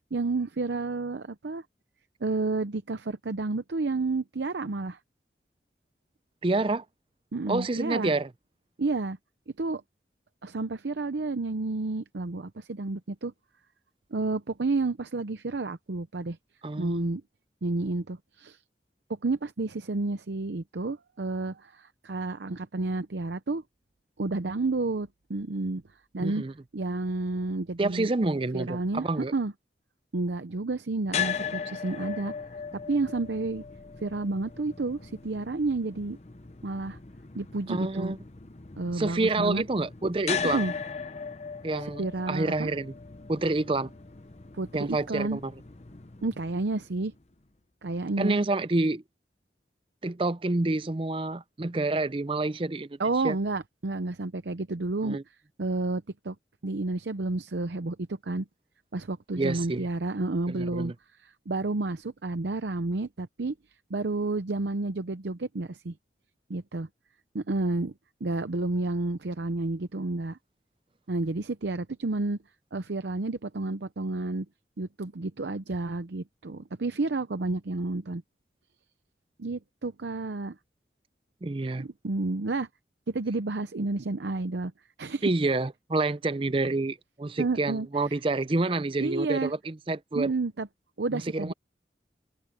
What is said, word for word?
Yang viral apa eh, di cover ke dangdut tuh yang Tiara malah. Tiara. Mm-mm, Oh, seasonnya Tiara. Tiara. Iya, itu sampai viral dia nyanyi lagu apa sih dangdutnya tuh. Eh, pokoknya yang pas lagi viral aku lupa deh. Oh, Hmm, nyanyiin tuh. Pokoknya pas di seasonnya si itu eh, ke angkatannya Tiara tuh udah dangdut. Mm-mm. Dan mm-mm. yang jadi Tiap season mungkin ada. viralnya, Apa enggak? uh-uh, enggak juga sih, enggak, enggak setiap season ada. Tapi yang sampai viral banget tuh itu si Tiaranya jadi malah dipuji gitu. Oh, Eh, bagus seviral banget. itu enggak? Putri iklan Mm-mm. yang Seviral apa? akhir-akhir ini. Putri iklan Putri yang Fajar iklan. kemarin. Hmm, kayaknya sih, kayaknya. Kan yang sampai di TikTokin di semua negara, di Malaysia, di Oh, Indonesia. enggak, enggak, enggak sampai kayak gitu dulu. Hmm, Eh, TikTok di Indonesia belum seheboh itu kan. Pas waktu iya zaman sih, Tiara, eh, eh, belum. benar-benar. Baru masuk ada rame, tapi baru zamannya joget-joget enggak sih? Gitu. Eh, eh, enggak, belum yang viral nyanyi gitu, enggak. Nah, jadi si Tiara tuh cuman eh, viralnya di potongan-potongan YouTube gitu aja gitu. Tapi viral kok banyak yang nonton. Gitu, Kak. Iya, Hmm, lah, kita jadi bahas Indonesian Idol. iya, melenceng nih dari musik yang Heeh. mau dicari. Gimana nih jadinya? Udah Iya, dapat insight buat hmm, tap, udah musik kita yang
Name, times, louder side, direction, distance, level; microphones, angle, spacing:
voice 1, 0.1-1.6 2.2-5.0 7.3-8.1 8.8-9.2 9.6-9.8 10.4-13.3 14.1-16.4 16.8-17.2 17.6-18.6 19.1-23.6 24.2-25.8 26.1-26.4 26.7-28.1 28.5-29.1 29.3-29.5 30.1-32.3 32.7-33.6 34.0-36.2 36.6-37.0 37.3-38.2 38.8-39.6 40.5-40.7 41.8-42.7 44.5-45.4 46.2-47.1 47.8-48.4 53.0-55.2 55.6-56.4 56.6-58.0 58.2-58.5 58.9-60.9 61.2-63.5 63.9-65.9 66.5-66.9 67.3-67.9 68.2-70.4 71.1-72.4 72.7-74.5 74.8-78.2 79.4-80.6 81.8-82.7 83.1-84.7 85.0-85.3 87.4-87.9 89.0-89.5 90.1-90.7 91.0-91.5, right 3 dB, 80° right, 0.7 m, -30 dB
voice 2, 6.4-6.8 7.5-8.3 16.6-17.1 26.2-26.5 27.8-29.3 37.7-38.2 38.9-40.6 41.6-42.9 43.3-43.9 44.7-45.5 48.2-49.0 50.0-53.0 53.2-53.4 55.0-55.2 59.3-59.9 60.5-60.9 81.4-81.9 85.2-90.3 91.1-91.5, right 2 dB, 30° right, 0.5 m, -28 dB
sound 1, 31.1-47.2, left 6 dB, 40° left, 0.8 m, -38 dB
head